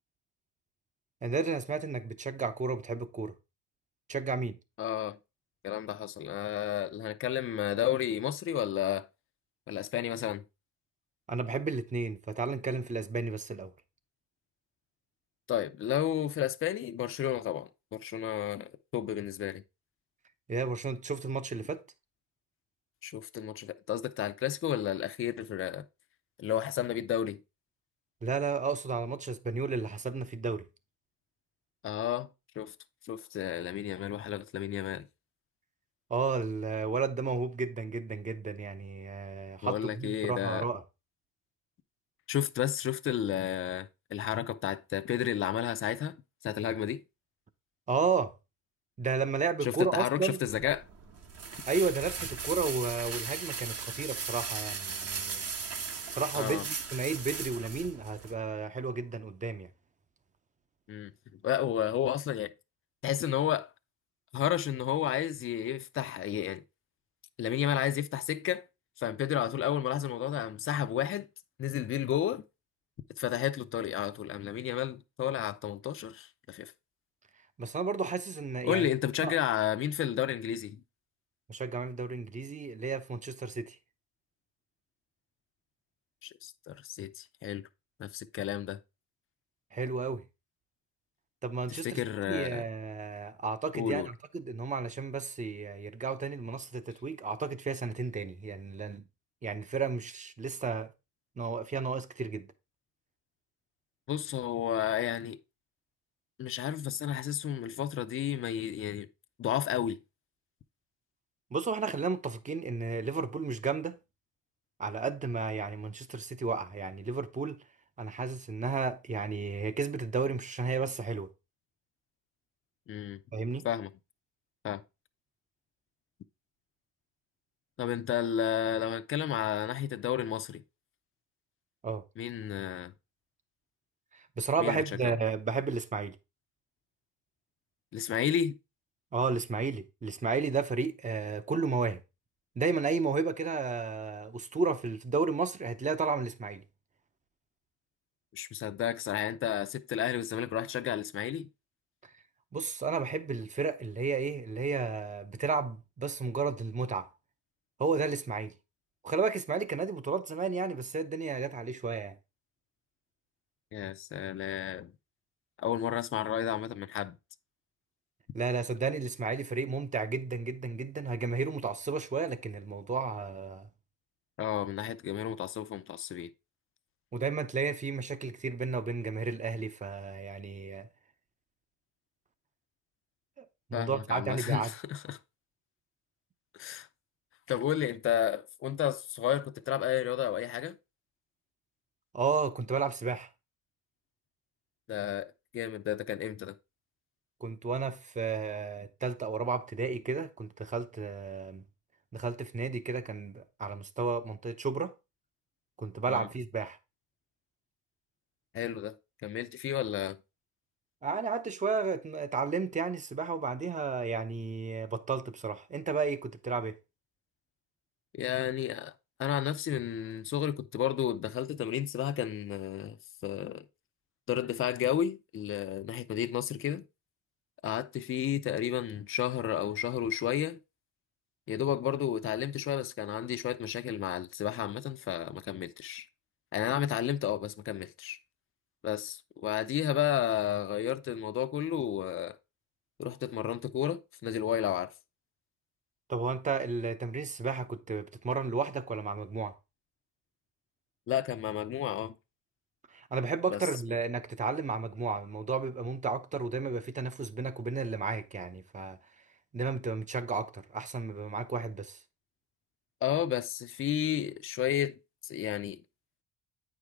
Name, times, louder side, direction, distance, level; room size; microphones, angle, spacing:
voice 1, 1.2-3.3 4.1-4.6 11.3-13.7 20.5-21.8 28.2-30.6 36.1-40.8 47.9-48.3 49.0-50.4 51.5-55.5 56.1-59.7 77.6-78.9 79.2-79.3 81.5-83.8 89.7-90.2 91.4-99.0 99.4-100.9 101.4-102.5 111.5-114.0 114.8-117.6 118.0-121.3 123.3-123.7 131.8-132.0 134.4-136.2 139.1-142.0 142.6-146.6 152.5-157.1 157.8-158.5 159.0-162.1 168.3-173.7 177.1-180.9 183.4-183.5 183.7-184.7 192.1-193.3 197.4-201.6 202.1-204.9 205.8-206.8 211.0-216.8 246.1-249.5 252.9-259.0 259.5-262.0, right 4 dB, 20° right, 0.7 m, -33 dB
voice 2, 4.8-5.2 5.6-9.1 9.7-10.4 15.5-19.6 23.0-25.8 26.4-27.4 31.8-32.3 32.6-32.7 33.0-35.1 39.6-40.7 42.3-46.1 46.4-47.0 49.6-50.8 56.3-56.7 60.9-61.1 61.4-62.5 63.0-63.7 64.3-66.6 67.4-68.6 69.0-71.2 71.6-72.4 73.2-76.7 78.6-80.8 86.2-87.6 88.0-88.8 91.7-92.6 93.7-94.1 104.1-105.4 106.4-109.1 109.4-110.0 122.9-123.2 123.6-123.9 124.6-124.8 127.8-130.6 132.2-132.9 134.6-135.1 137.9-138.6 148.3-151.5 163.7-164.9 165.6-167.2 174.4-176.3 183.7-185.2 186.6-186.9 187.5-190.8 194.9-196.6 206.1-206.3 208.5-209.0 209.2-210.2 218.1-218.9 219.2-223.0 223.2-223.6 224.3-226.8 227.6-230.6 231.5-236.1 236.5-238.2 238.8-242.4 243.0-244.9 251.1-252.2 253.5-253.6 263.0-265.0 265.2-265.8, left 11 dB, 40° left, 0.5 m, -32 dB
sound 1, 50.5-58.3, right 5 dB, 45° right, 1.1 m, -38 dB
9.0 x 4.9 x 3.5 m
cardioid pair, 130°, 33 cm